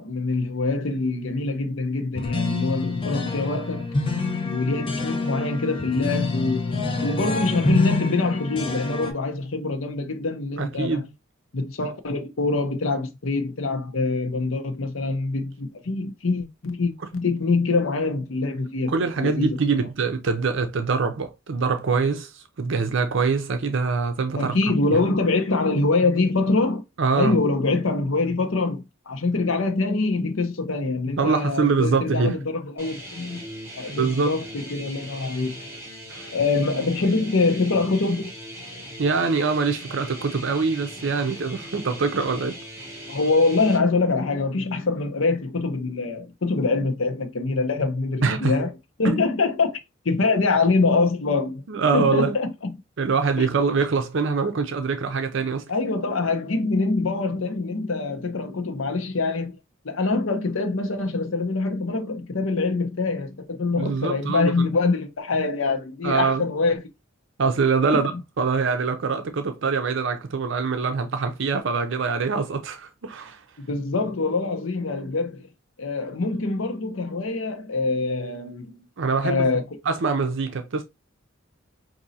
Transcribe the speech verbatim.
من الهوايات الجميلة جدا جدا يعني اللي هو اللي بتخرج فيها وقتك وليها اسلوب معين كده في اللعب و... وبرضه مش هنقول انها بتبني على الحظوظ لانها برضه عايزه خبره جامده جدا ان انت اكيد. بتسنطر الكوره بتلعب ستريت بتلعب بندات مثلا بيبقى في في في تكنيك كده معين في اللعب فيها كل بتبقى الحاجات دي لذيذه بتيجي بت- الصراحه. بتد- بتتدرب بقى تتدرب كويس وتجهز لها كويس اكيد هتبقى تعرف اكيد تعمل ولو فيها. انت بعدت عن الهوايه دي فتره ايوه اه. ولو بعدت عن الهوايه دي فتره عشان ترجع لها تاني دي قصه تانيه ان انت الله حصل لي بالظبط ترجع لها فيها. تتدرب من الاول بالظبط. بالظبط كده الله ينور عليك. آه، بتحب تقرا كتب؟ يعني اه ماليش في قراءة الكتب قوي بس يعني كده انت بتقرأ ولا ايه؟ هو والله انا عايز اقول لك على حاجه مفيش احسن من قرايه الكتب ال- كتب العلم بتاعتنا الجميله اللي احنا بندرس فيها كفايه دي علينا اصلا. اه والله الواحد بيخلص بيخلص منها ما بيكونش قادر يقرأ حاجة تاني اصلا. ايوه طبعا هتجيب منين باور تاني ان انت تقرا كتب معلش يعني لا انا اقرا كتاب مثلا عشان استفاد منه حاجه طب انا اقرا الكتاب العلمي بتاعي استفاد منه اكتر بالظبط اه هينفعني في بت- وقت الامتحان يعني دي احسن اه هوايه فيه. اصل لا ده لا ده فانا يعني لو قرأت كتب تانية بعيدا عن كتب العلم اللي انا همتحن فيها فانا كده يعني هسقط. بالظبط والله العظيم يعني بجد. آه، ممكن برضو كهوايه آه، انا بحب ك- اسمع مزيكا بتس...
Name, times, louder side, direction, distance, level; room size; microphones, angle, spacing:
voice 1, 0.0-3.9 4.4-11.0 11.5-19.9 24.4-26.8 27.2-33.4 33.8-35.6 36.3-38.3 43.1-48.7 49.0-49.8 50.0-51.6 51.9-52.7 53.4-53.5 55.7-59.5 59.8-66.8 67.9-68.0 73.6-75.5 75.8-78.8 79.2-79.6, left 3 dB, 70° left, 0.8 m, -24 dB
sound 1, 2.2-9.1, left 3 dB, 25° left, 0.6 m, -27 dB
voice 2, 10.6-11.1 18.9-24.6 24.9-25.0 27.0-27.4 31.2-32.4 34.0-34.4 36.1-36.3 39.0-42.6 48.2-48.6 49.0-49.2 51.7-52.4 53.0-55.7 63.7-64.7 66.0-66.5 67.4-68.1 68.4-73.4 79.0-79.5 79.8-80.8, right 4 dB, 60° right, 0.5 m, -24 dB
sound 2, 32.8-43.8, equal, 15° right, 1.5 m, -39 dB
5.0 x 2.6 x 2.7 m
head